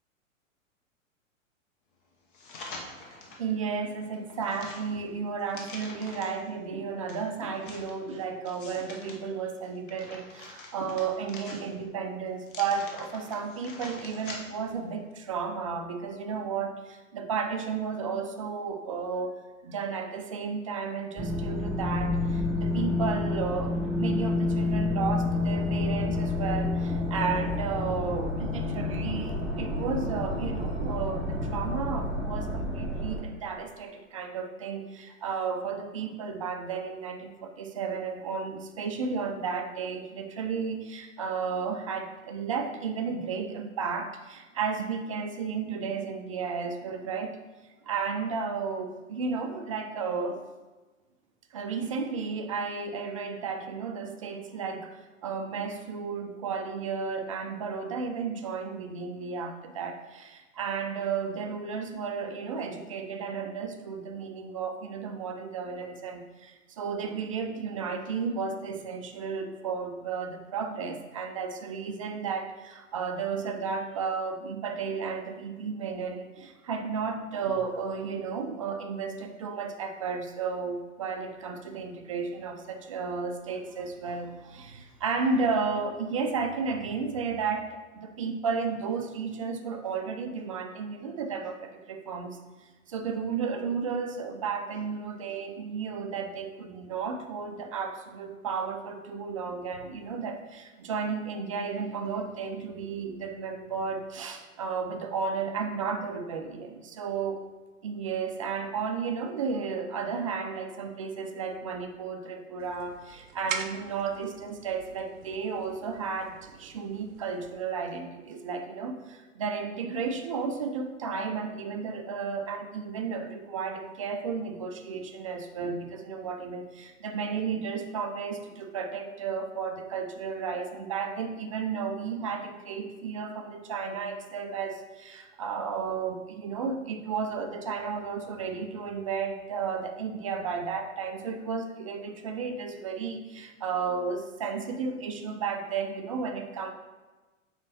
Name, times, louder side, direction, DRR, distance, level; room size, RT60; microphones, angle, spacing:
sound 1, 2.3-3.5 3.9-6.5 7.1-9.2 9.6-11.9 12.4-14.7 15.1-15.2, left 2 dB, 40° left, 1.0 m, -45 dB
voice 1, 3.0-19.3 19.6-47.4 47.8-50.4 51.5-107.4 107.8-146.7, right 5 dB, 25° right, 6 dB, 0.3 m, -33 dB
sound 2, 21.2-33.2, left 2 dB, ahead, 0.8 m, -29 dB
sound 3, 112.6-117.6, right 6 dB, 70° right, 0.6 m, -42 dB
7.4 x 4.8 x 2.9 m, 1.2 s
figure-of-eight pair, 105°, 40 cm